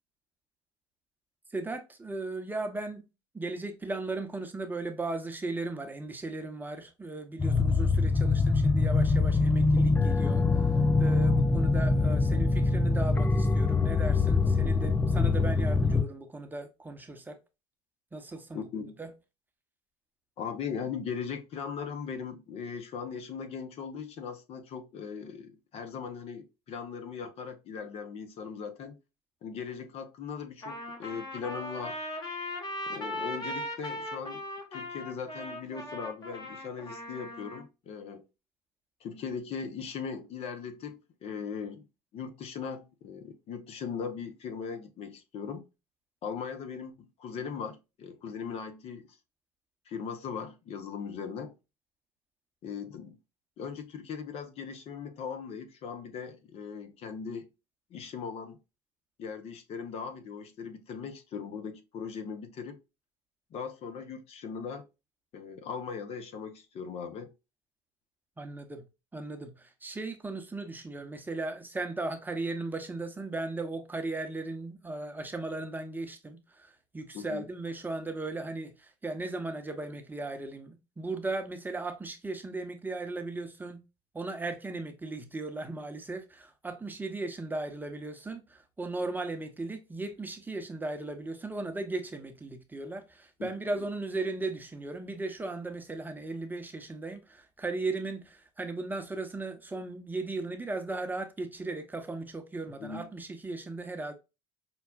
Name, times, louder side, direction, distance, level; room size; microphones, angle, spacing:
voice 1, 1.5-3.0 3.3-10.7 11.0-17.4 18.1-18.6 19.0-19.1 68.4-68.8 69.1-83.8 84.1-104.1, right 2 dB, 15° right, 0.8 m, -37 dB
sound 1, 7.4-16.0, left 3 dB, 15° left, 0.4 m, -24 dB
voice 2, 18.5-18.9 20.4-29.0 29.4-32.0 32.9-34.4 34.7-38.2 39.0-41.9 42.1-45.6 46.2-46.9 47.2-49.2 49.9-51.5 52.6-53.2 53.6-57.5 57.9-58.6 59.2-62.8 63.5-64.9 65.3-67.3 77.1-77.5 93.4-93.8 102.8-103.1, left 6 dB, 50° left, 0.7 m, -39 dB
Trumpet, 30.6-37.6, left 1 dB, 35° left, 1.3 m, -38 dB
5.5 x 2.2 x 2.3 m
hypercardioid pair, 75°, 13 cm